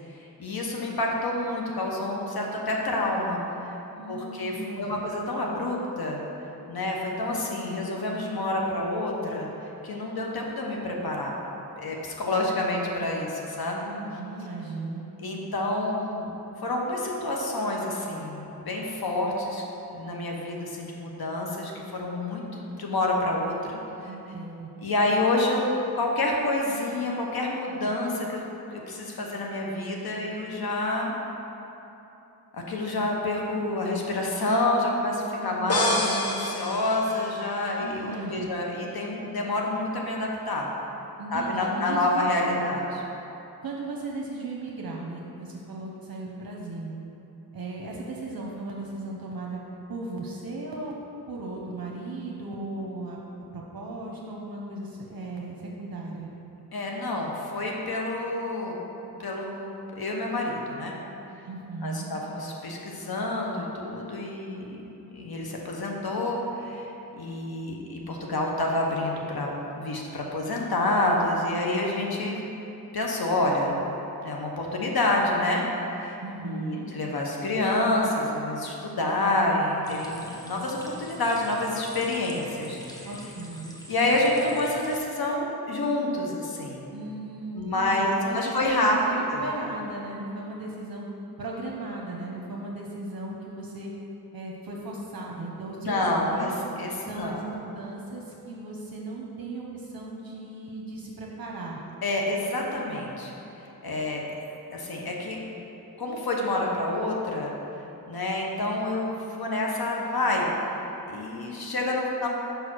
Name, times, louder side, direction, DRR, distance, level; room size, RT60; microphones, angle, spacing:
voice 1, 0.4-3.4 4.1-6.2 6.7-9.5 9.8-11.3 11.8-13.8 15.2-16.3 16.6-19.6 19.9-23.8 24.8-28.4 28.7-31.1 32.5-40.7 41.3-42.9 56.7-58.8 59.2-61.0 61.8-64.8 65.1-72.4 72.9-73.8 74.2-75.6 76.0-76.2 76.4-83.1 83.9-86.9 87.5-89.0 89.3-89.5 95.8-96.5 96.8-97.4 102.0-103.3 103.8-104.2 104.7-105.4 106.0-107.5 108.1-110.5 111.1-112.3, left 2 dB, 70° left, -1 dB, 1.0 m, -28 dB
voice 2, 3.9-5.1 13.9-15.1 24.1-24.7 35.4-36.3 37.8-38.5 41.2-42.7 43.6-46.9 47.5-49.6 49.9-50.9 51.3-53.2 53.5-56.3 61.5-62.2 76.2-76.9 83.0-83.8 86.9-91.0 91.4-93.9 94.3-96.6 97.0-101.8, right 2 dB, 65° right, -2 dB, 0.8 m, -36 dB
sound 1, 35.7-37.5, left 2 dB, 40° left, 0.9 m, -29 dB
sound 2, 79.8-85.0, equal, 10° left, 0.8 m, -45 dB
5.0 x 4.8 x 6.1 m, 3.0 s
wide cardioid pair, 85°, 39 cm